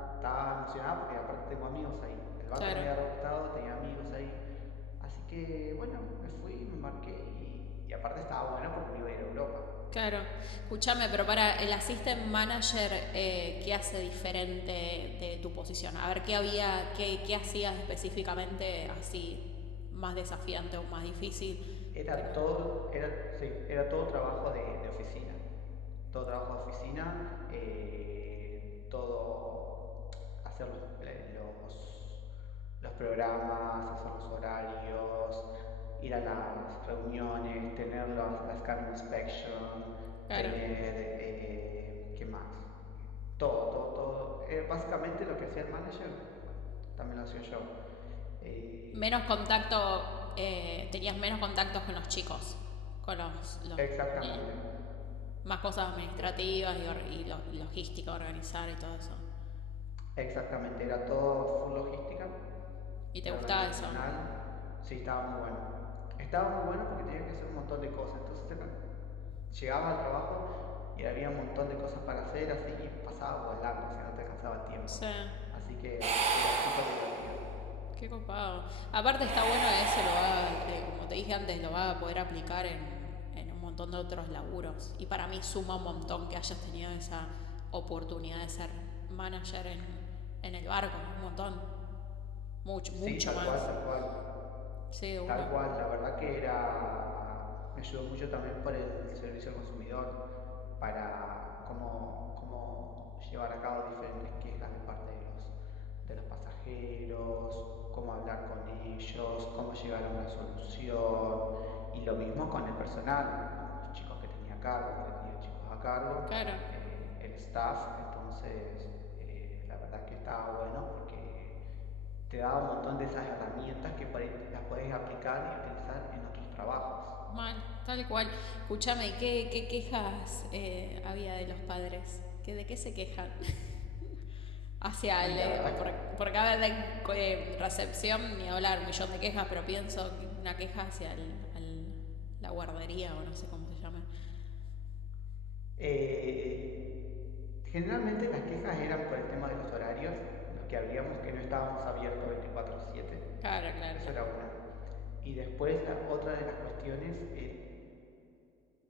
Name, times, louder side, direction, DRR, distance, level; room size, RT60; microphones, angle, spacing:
voice 1, 0.2-4.6 5.0-9.6 21.9-25.4 26.1-28.6 28.9-29.8 30.4-32.2 32.8-35.7 36.0-40.1 40.3-42.6 43.4-46.2 46.4-46.6 47.0-49.0 53.8-54.6 56.2-56.3 60.2-62.3 63.2-64.2 64.8-65.6 66.2-68.7 69.5-70.7 71.0-75.0 75.5-77.4 93.0-94.1 95.3-97.4 97.7-100.1 100.8-105.5 106.0-107.6 107.9-116.3 116.7-118.9 119.1-121.5 122.3-127.1 135.2-135.7 145.8-146.7 147.6-150.2 150.5-153.2 154.1-154.5 155.2-157.5, left 4 dB, 75° left, 4 dB, 1.3 m, -38 dB
voice 2, 9.9-19.4 19.9-21.7 22.2-22.4 40.3-40.6 48.9-50.0 50.4-52.5 53.1-53.8 54.1-54.4 55.4-59.2 63.2-64.0 74.9-75.3 78.0-83.1 83.3-87.3 87.7-90.0 90.4-91.6 92.7-93.6 94.9-95.5 116.3-116.6 127.3-132.0 132.5-133.7 134.0-134.2 134.8-141.9 142.4-144.3 153.4-154.2, left 6 dB, 30° left, 10 dB, 0.6 m, -35 dB
sound 1, 76.0-77.5 79.1-80.9, right 4 dB, 40° right, 1.2 m, -32 dB
12.5 x 6.2 x 5.7 m, 2.8 s
cardioid pair, 110°, 17 cm